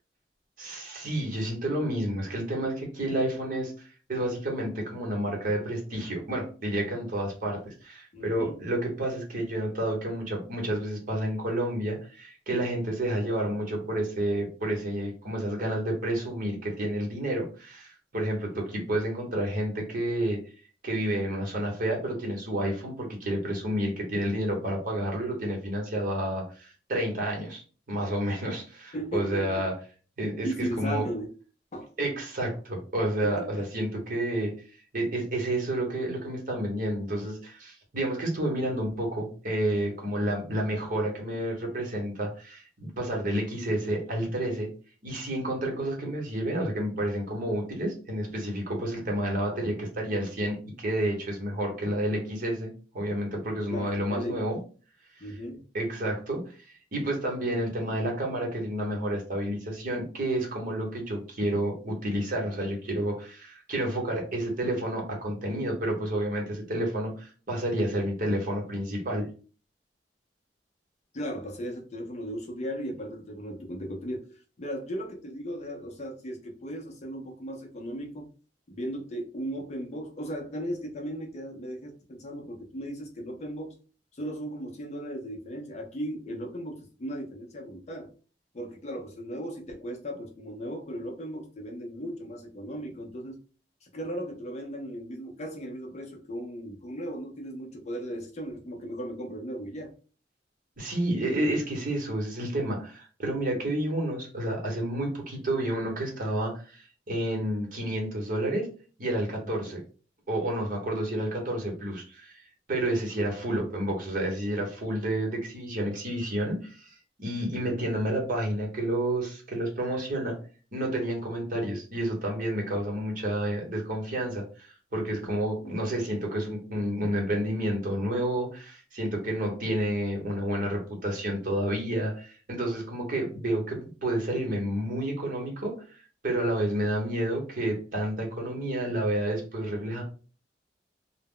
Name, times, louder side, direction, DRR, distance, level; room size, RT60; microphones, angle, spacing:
voice 1, 0.6-20.4 20.8-29.7 30.2-31.0 32.0-34.5 34.9-44.7 45.0-54.6 55.2-55.3 55.7-69.3 100.8-108.7 109.0-109.8 110.3-112.4 112.7-120.4 120.7-140.0, right 1 dB, 50° right, 0 dB, 0.9 m, -30 dB
voice 2, 8.1-8.6 18.5-18.6 28.9-29.7 30.4-31.3 31.7-31.9 33.2-33.6 53.7-54.4 55.2-55.6 71.1-78.3 78.7-83.8 84.1-88.1 88.5-93.4 93.8-99.9 109.4-109.5 117.5-118.0 125.1-125.3 125.6-125.8, equal, 40° left, 2 dB, 0.5 m, -37 dB
2.1 x 2.0 x 3.6 m, 0.38 s
head